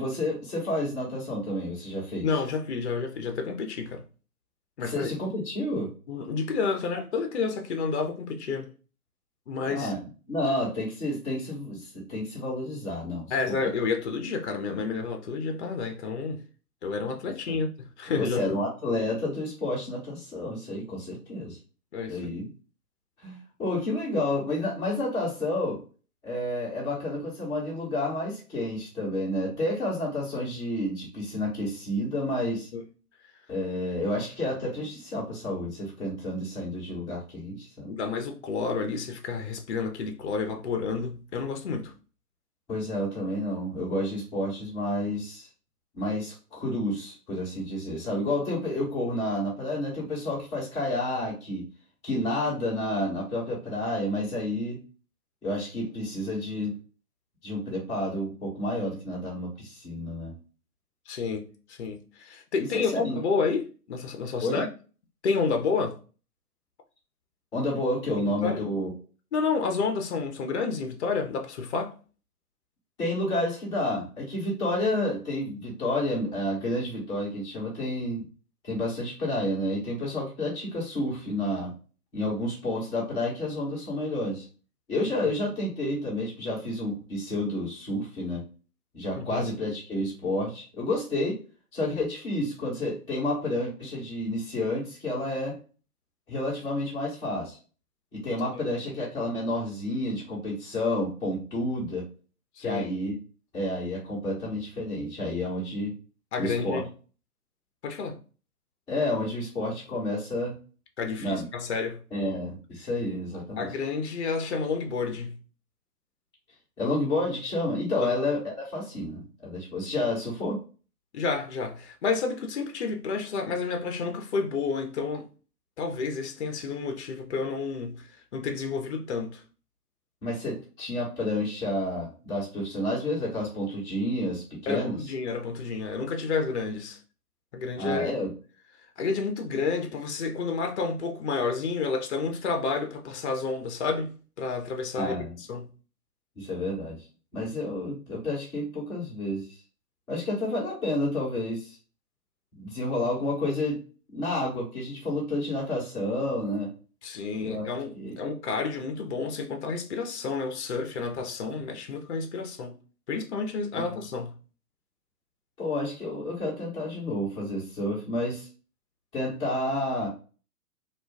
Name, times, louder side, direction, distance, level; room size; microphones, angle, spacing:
voice 1, 0.0-2.3 4.8-5.9 9.7-10.0 10.3-13.4 17.5-17.6 18.2-21.6 22.1-22.4 23.2-25.8 26.2-32.7 33.5-37.9 42.7-45.5 45.9-51.6 52.0-54.8 55.4-56.8 57.4-60.3 62.6-63.2 64.4-64.6 67.5-68.9 73.0-78.2 78.6-81.7 82.1-84.5 84.9-88.4 88.9-91.4 91.7-95.6 96.3-97.6 98.1-102.1 102.6-103.2 103.5-105.9 106.4-106.8 108.9-110.6 111.2-111.4 112.1-113.7 116.8-120.6 130.2-135.0 137.8-138.3 145.0-145.4 146.4-147.0 147.3-149.5 150.1-151.8 152.6-153.8 154.1-156.7 157.4-157.7 157.9-158.2 163.7-163.9 165.6-168.5 169.1-170.1, left 1 dB, 10° left, 0.8 m, -30 dB
voice 2, 2.2-4.0 4.8-5.1 6.1-8.7 9.5-9.9 13.3-16.4 16.8-18.6 21.9-22.5 32.7-32.8 37.9-41.9 61.1-64.7 65.2-66.0 68.2-68.7 69.3-71.9 89.1-89.5 102.6-102.9 106.3-106.9 107.8-108.2 111.0-112.0 113.6-115.4 118.0-118.1 121.1-125.2 125.8-129.4 134.7-137.0 137.5-138.1 139.0-145.7 157.0-162.8 163.1-164.4, left 4 dB, 45° left, 0.6 m, -30 dB
2.4 x 2.2 x 3.3 m
figure-of-eight pair, 125°, 46 cm